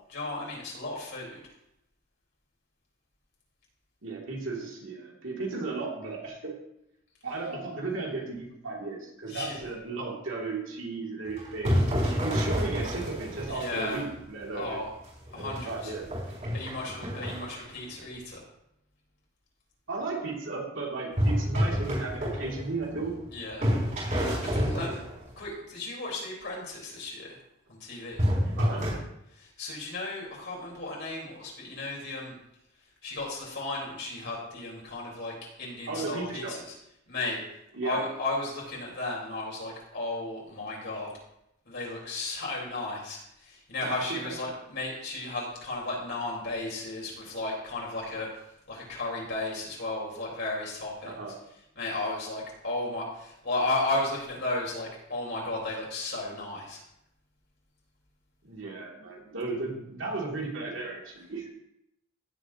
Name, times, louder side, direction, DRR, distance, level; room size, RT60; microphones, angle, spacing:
voice 1, 0.1-1.4 9.3-9.6 13.5-14.0 14.5-14.9 15.3-15.9 16.5-18.4 23.3-23.7 24.1-25.0 25.4-27.4 27.7-28.2 29.4-32.4 33.0-36.6 37.1-37.4 37.8-41.1 41.7-48.3 48.7-51.1 51.8-56.8, left 2 dB, 60° left, -3 dB, 4.3 m, -34 dB
voice 2, 4.0-6.5 7.2-11.7 12.0-14.8 15.3-16.1 19.9-23.2 28.6-28.8 35.9-36.5 37.7-38.0 43.8-44.2 51.0-51.3 58.4-61.5, right 3 dB, 65° right, -2 dB, 2.7 m, -35 dB
sound 1, 11.2-14.1 14.6-14.7 15.2-17.5 21.2-23.3 23.6-25.4 28.2-28.9, equal, 40° right, 4.3 m, -28 dB
16.5 x 7.7 x 3.0 m, 0.80 s
head